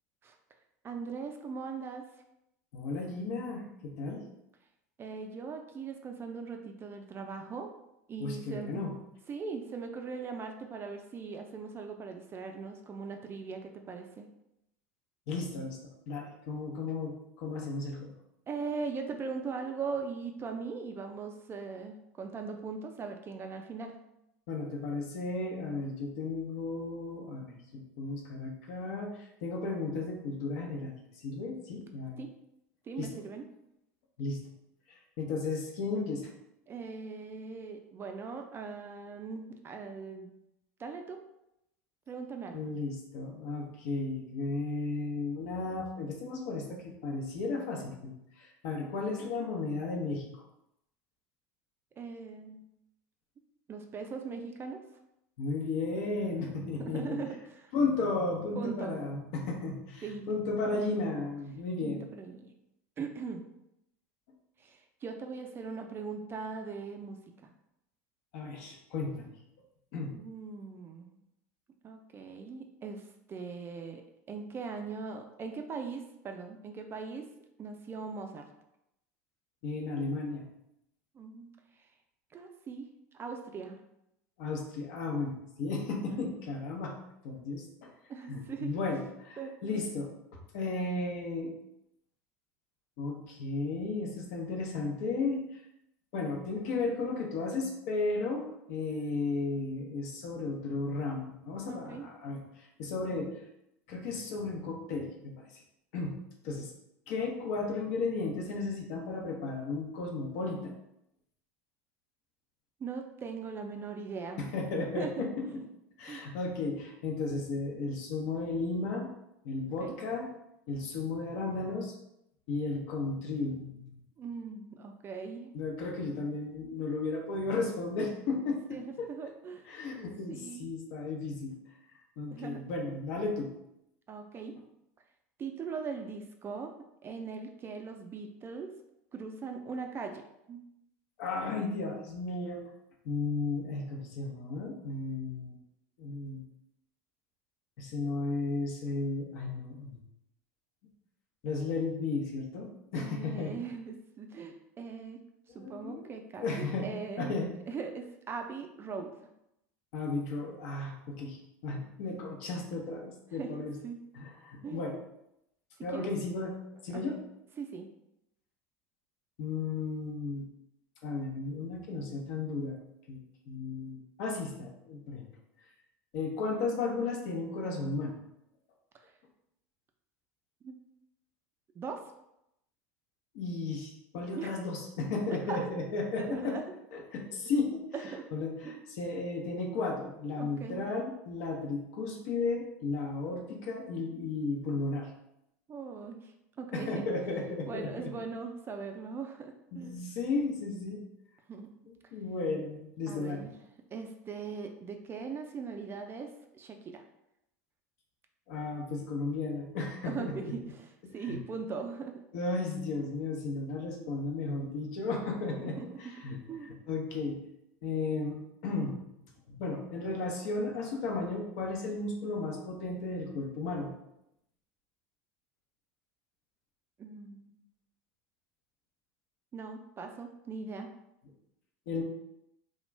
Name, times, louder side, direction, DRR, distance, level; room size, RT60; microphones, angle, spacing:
voice 1, 0.8-2.1 5.0-7.7 8.1-8.9 9.3-14.3 18.5-24.0 32.2-32.3 32.9-33.5 36.7-40.3 40.8-41.2 42.1-42.8 52.0-52.7 53.7-54.8 56.5-57.7 58.5-59.0 60.0-60.3 60.6-60.9 61.8-62.5 63.0-63.4 64.6-67.5 70.1-71.1 71.8-77.3 77.6-78.4 81.1-81.5 82.3-82.9 83.1-83.8 88.1-88.7 89.4-89.9 101.7-102.1 112.8-115.6 116.1-116.2 119.8-120.0 124.2-125.5 128.3-128.4 128.7-129.6 130.3-130.7 132.3-132.6 134.1-134.6 135.4-136.7 137.0-138.7 139.1-140.6 153.0-155.2 155.5-157.3 157.7-159.1 163.3-164.0 164.6-164.8 165.9-166.1 166.9-167.2 167.6-167.9 180.6-180.8 181.7-182.0 184.3-184.5 185.5-185.7 186.1-186.6 187.3-187.5 187.9-188.2 188.6-188.8 190.4-190.9 195.7-196.3 196.6-196.9 197.7-199.9 201.5-201.7 203.1-203.5 203.9-207.0 210.0-212.2 215.8-215.9 216.5-216.7 227.0-227.6 229.5-230.9, right 5 dB, 30° right, 4 dB, 0.4 m, -40 dB
voice 2, 2.7-4.3 8.2-8.9 15.3-15.8 16.1-18.1 24.5-32.3 33.0-33.1 34.2-34.4 34.9-36.3 42.5-50.3 55.4-57.2 57.7-62.1 68.3-69.3 69.9-70.1 79.6-80.5 84.4-86.9 87.2-87.9 88.3-90.1 90.5-91.5 93.0-95.6 96.1-103.4 103.9-105.6 105.9-106.2 106.4-106.7 107.1-110.7 114.4-115.6 116.0-119.1 119.4-120.3 120.7-122.0 122.5-123.8 125.5-129.3 129.7-131.5 132.2-133.5 141.2-142.6 143.0-145.6 146.0-146.4 147.8-150.0 151.4-153.6 155.6-156.1 156.4-156.9 157.2-157.5 159.9-161.4 161.6-163.8 164.1-164.9 165.8-166.6 166.8-167.2 169.4-170.5 171.0-172.8 173.1-175.3 176.1-178.2 183.3-186.6 186.9-195.1 196.7-198.1 199.7-201.0 202.1-203.5 208.5-210.6 211.0-211.4 212.3-217.4 217.8-219.0 219.5-223.9 231.9-232.0, left 3 dB, 70° left, 0 dB, 0.6 m, -34 dB
2.4 x 2.2 x 3.1 m, 0.82 s
hypercardioid pair, 85°, 8 cm